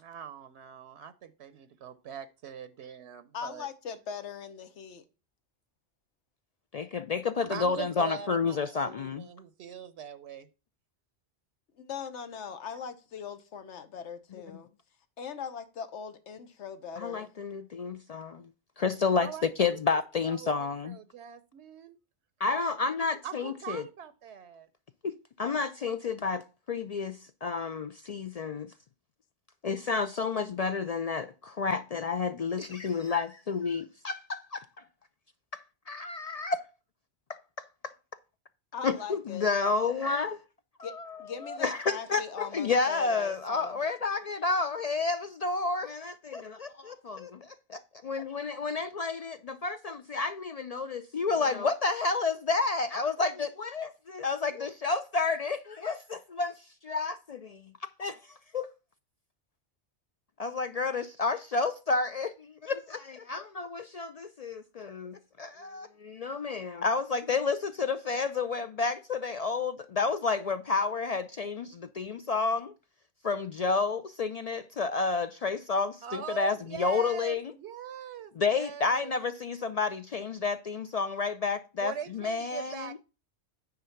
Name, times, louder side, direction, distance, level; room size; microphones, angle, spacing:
voice 1, 0.0-3.7 7.5-10.5 19.2-20.5 20.8-22.0 23.2-24.7 76.0-79.1 81.8-82.9, right 8 dB, 80° right, 0.9 m, -42 dB
voice 2, 3.3-5.0 11.8-14.7 15.2-17.3 38.7-39.5 40.8-43.8, left 7 dB, 85° left, 1.2 m, -40 dB
voice 3, 6.7-9.3 17.0-18.5 18.8-19.3 19.6-21.0 22.4-23.8 25.0-28.7 29.6-34.7 35.9-36.6 38.8-40.4 40.8-41.2 41.4-57.7 58.0-58.7 60.4-72.7 73.2-77.5 78.4-82.9, left 4 dB, 60° left, 0.4 m, -30 dB
9.5 x 3.8 x 5.7 m
omnidirectional pair, 1.1 m